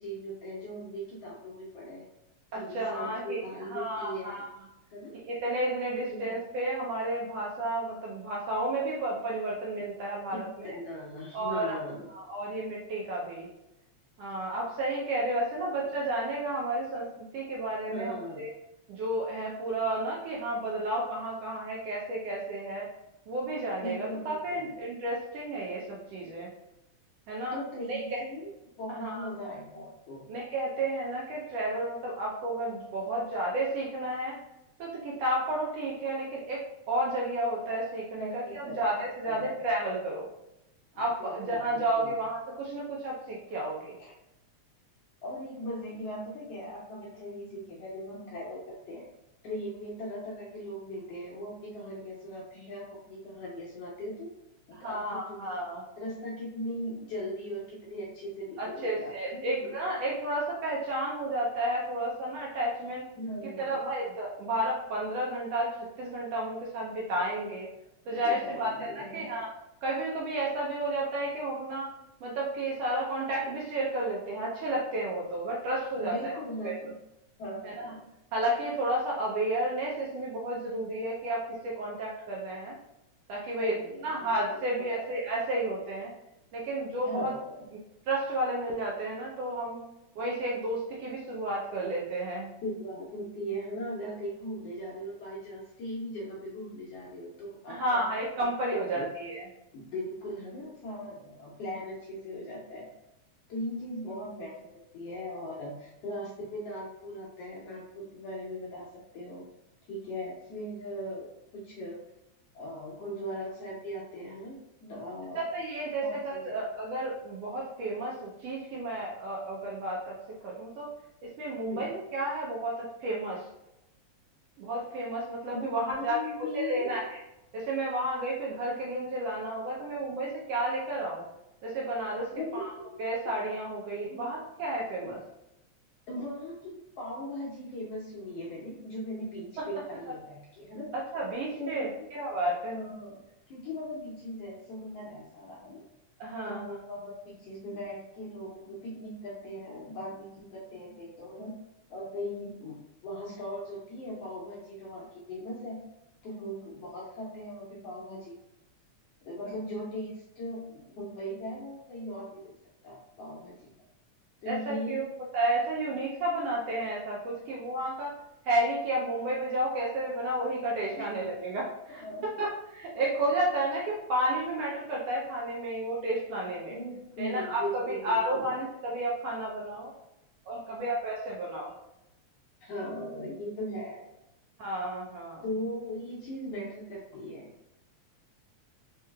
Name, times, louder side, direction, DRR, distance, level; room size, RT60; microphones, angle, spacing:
voice 1, 0.0-2.0 2.5-4.4 4.9-5.1 6.1-6.3 10.6-12.1 17.9-18.4 23.8-24.7 27.5-28.5 28.8-30.3 38.2-38.8 39.2-39.5 40.9-42.2 44.0-44.1 45.2-49.1 49.4-54.3 54.7-55.5 56.0-59.7 63.2-63.8 68.2-69.4 76.0-77.0 77.4-78.0 83.6-85.0 87.0-87.6 92.6-98.0 98.7-99.1 99.7-102.9 103.5-104.7 104.9-108.9 109.1-109.4 109.9-112.0 112.5-115.4 116.0-116.5 121.6-121.8 125.5-127.0 132.4-133.0 134.1-134.3 135.0-135.2 136.1-140.9 141.6-142.1 142.7-143.2 143.5-145.8 146.4-151.5 151.9-152.8 153.0-155.8 156.2-158.4 159.3-162.6 162.8-163.7 164.4-165.1 171.0-171.1 172.0-172.3 176.7-178.5 182.6-184.0 185.4-187.5, equal, 75° left, -4 dB, 1.5 m, -39 dB
voice 2, 2.5-3.4 3.7-4.5 5.1-10.8 11.3-11.8 12.1-13.5 14.2-18.5 18.9-22.9 23.3-26.5 27.3-27.6 27.9-28.2 29.0-29.3 30.3-34.4 34.8-40.3 40.9-43.9 54.7-55.8 58.6-63.0 63.6-67.7 68.0-69.5 69.8-71.9 72.2-76.7 77.6-77.9 78.3-82.8 83.3-86.1 86.5-87.3 88.1-89.8 90.2-92.5 97.7-99.4 104.0-104.1 115.3-120.9 121.2-123.5 124.6-126.2 126.5-127.2 127.5-131.3 131.6-132.7 133.0-135.2 139.6-139.7 141.1-142.8 146.2-146.7 164.5-165.1 165.3-168.2 168.4-172.1 172.4-172.5 172.8-176.8 177.2-179.9 180.4-181.7 184.6-185.4, right 1 dB, 75° right, -3 dB, 1.5 m, -32 dB
4.6 x 3.0 x 2.2 m, 0.88 s
omnidirectional pair, 3.3 m